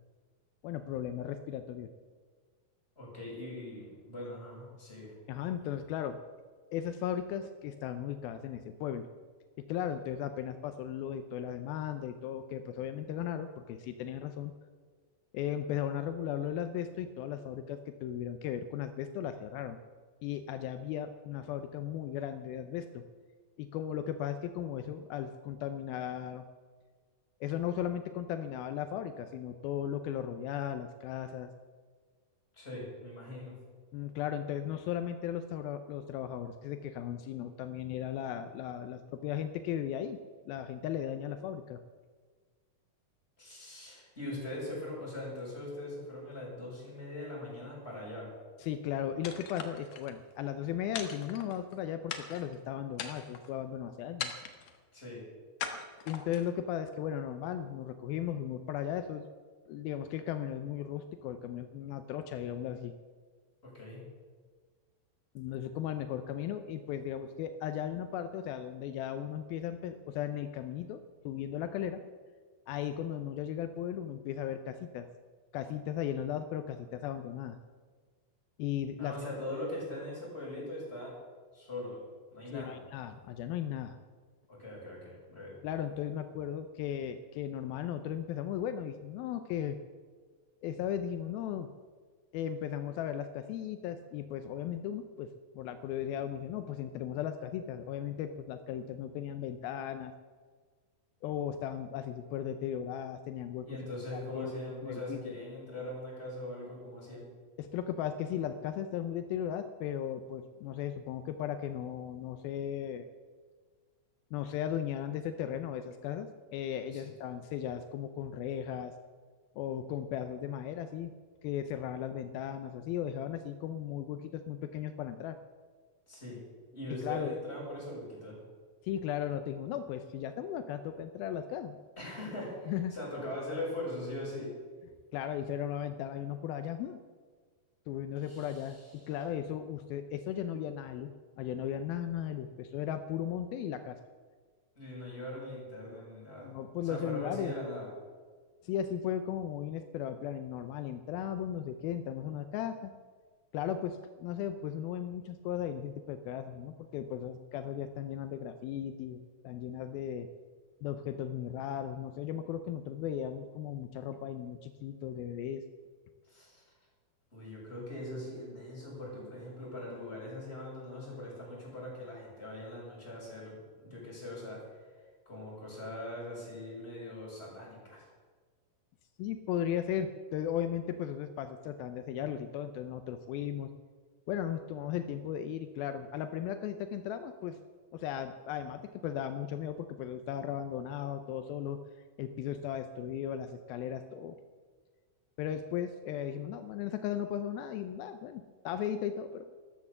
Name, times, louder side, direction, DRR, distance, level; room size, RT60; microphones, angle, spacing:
voice 1, 0.6-1.9 5.3-6.2 6.7-9.1 9.6-14.5 15.3-19.8 20.2-23.0 23.6-26.5 27.4-31.5 33.9-40.2 40.5-41.8 48.6-54.3 56.1-59.2 59.7-62.9 65.4-72.0 72.7-75.1 75.5-77.6 78.6-79.1 82.5-84.0 85.6-89.8 90.6-91.7 92.3-95.3 95.5-100.1 101.2-103.7 104.1-104.5 104.8-105.4 107.6-113.1 114.3-118.9 119.6-121.1 121.4-125.4 126.9-127.3 128.8-131.8 132.7-132.9 135.1-137.0 137.9-141.1 141.4-144.0 146.4-147.6 148.6-152.9 153.5-160.3 160.8-165.6 179.2-183.7 184.3-187.6 187.9-191.8 192.2-194.4 195.4-199.5, left 10 dB, 85° left, 9 dB, 2.5 m, -36 dB
voice 2, 3.0-5.1 32.5-33.5 43.4-48.3 54.9-55.2 63.6-64.0 79.0-81.1 81.5-82.0 82.3-82.8 84.5-85.5 103.6-107.3 116.9-117.0 126.1-126.4 126.7-128.4 132.0-134.5 138.3-138.6 144.7-146.5 146.8-147.9 166.3-166.6 167.3-174.6 175.3-178.1, left 1 dB, 15° left, -5 dB, 6.6 m, -41 dB
sound 1, 49.2-50.1 50.9-51.7 52.1-52.5 52.9-53.5 54.2-54.8 55.6-56.5, left 7 dB, 60° left, 1.9 m, -40 dB
13.5 x 13.0 x 7.2 m, 1.5 s
omnidirectional pair, 4.2 m